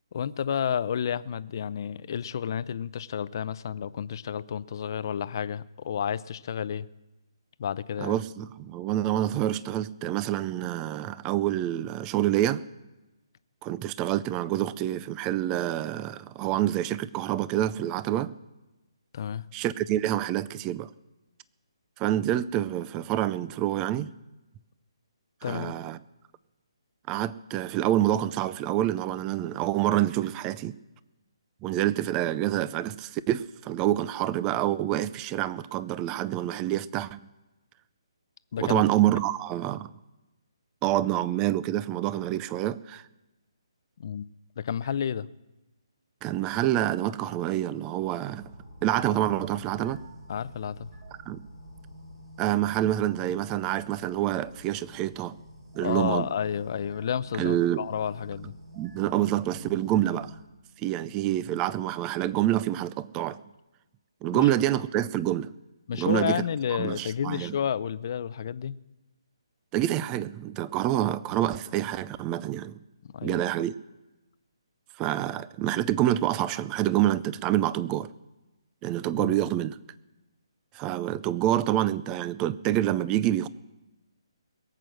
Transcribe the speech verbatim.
وانت بقى قول لي يا احمد، يعني ايه الشغلانات اللي انت اشتغلتها مثلا لو كنت اشتغلت وانت صغير ولا حاجة، وعايز تشتغل ايه بعد كده يعني؟ بص، هو انا وانا صغير اشتغلت مثلا. آه، اول شغل ليا كنت اشتغلت مع جوز اختي في محل. آه، هو عنده زي شركة كهرباء كده في العتبة. تمام. الشركة دي ليها محلات كتير بقى. فنزلت في في فرع من فروع يعني. تمام. آه، قعدت في الاول. الموضوع كان صعب في الاول، لان طبعا انا اول مرة انزل شغل في حياتي. ونزلت في الاجازة في اجازة الصيف، فالجو كان حر بقى، وواقف في الشارع متقدر لحد ما المحل يفتح. ده كان وطبعا اول مرة آه، اقعد مع عمال وكده، في الموضوع كان غريب شوية. مم. ده كان محل ايه ده؟ كان محل ادوات كهربائيه، اللي هو العتبه. طبعا لو تعرف العتبه. عارف العتبة. آه محل مثلا زي مثلا، عارف مثلا اللي هو فيش الحيطه، اللمض. اه ايوه ايوه، اللي هي مستلزمات ال... الكهرباء والحاجات دي. آه، بالظبط، بس بالجمله بقى. في يعني في في العتبه مح- محلات جمله، وفي محلات قطاعي. الجمله مش دي انا كنت واقف في الجمله. مش هو الجمله دي يعني كانت صعبة لتجهيز شويه. الشقق والبلاد والحاجات دي؟ تجيب اي حاجه، انت كهرباء كهرباء في اي حاجه عامه يعني. جاد ايوه. اي حاجه دي. فمحلات الجمله بتبقى اصعب شويه. محلات الجمله انت بتتعامل مع تجار، لان التجار بياخدوا منك. فتجار طبعا، انت يعني التاجر لما بيجي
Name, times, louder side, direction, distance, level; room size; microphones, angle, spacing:
voice 1, 0.1-6.9 7.6-8.2 19.1-19.5 25.4-25.8 38.5-38.8 44.0-44.2 44.6-45.3 50.3-50.9 55.8-58.5 64.3-64.5 65.9-68.7 73.0-73.4 79.1-79.3, left 8 dB, 45° left, 0.6 m, -31 dB
voice 2, 8.0-12.6 13.6-18.3 19.5-20.9 22.0-24.1 25.5-26.0 27.1-30.8 31.6-37.2 38.6-39.9 40.8-43.0 46.2-48.5 48.8-50.0 51.3-51.4 52.4-55.4 55.8-56.3 57.4-57.8 58.8-60.3 60.8-63.4 64.2-65.5 65.9-66.4 66.8-67.6 69.7-72.8 73.2-73.7 75.0-78.1 78.8-79.8 80.7-83.5, right 13 dB, 20° right, 0.4 m, -27 dB
sound 1, 48.4-60.5, equal, 55° right, 4.0 m, -47 dB
22.0 x 7.7 x 6.4 m
hypercardioid pair, 150°, 3 cm